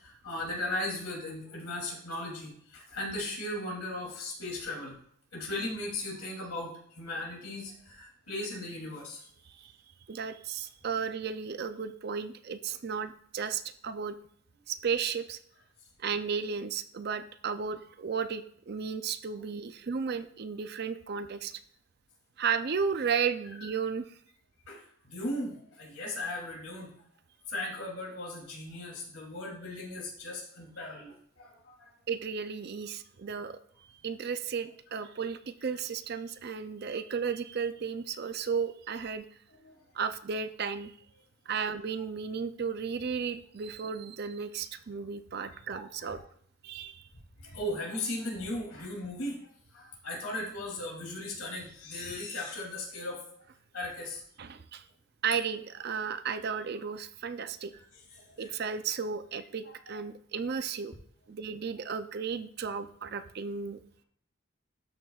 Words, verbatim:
uh, that arise with advanced technology and the sheer wonder of space travel. It really makes you think about humanity's place in the universe. That's a really a good point. It's not just about spaceships and aliens, but about what it means to be human in different contexts. Have you read Dune? Dune, Uh, yes, I have read Dune. Frank Herbert was a genius. The world building is just unparalleled. It really is. The interstate uh, political systems and the ecological themes also ahead of their time. I have been meaning to reread it before the next movie part comes out. Oh, have you seen the new Dune movie? I thought it was uh, visually stunning. They really captured the scale of Arrakis. I did. Uh, I thought it was fantastic. It felt so epic and immersive. They did a great job adapting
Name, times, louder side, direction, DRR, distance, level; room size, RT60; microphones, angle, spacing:
voice 1, 0.0-5.0 5.3-9.2 24.7-26.9 27.5-31.9 36.9-37.0 39.6-39.8 45.4-46.2 47.4-53.2 53.7-54.2 58.1-58.5 59.6-59.7, left 1 dB, 90° left, -1 dB, 2.9 m, -37 dB
voice 2, 10.1-14.2 14.7-15.4 16.0-21.6 22.4-24.1 32.1-39.2 39.9-40.9 41.5-46.2 46.6-47.1 54.4-54.8 55.2-57.7 58.4-61.0 61.3-63.8, right 6 dB, 45° right, 11 dB, 0.4 m, -34 dB
12.5 x 6.2 x 2.4 m, 0.62 s
head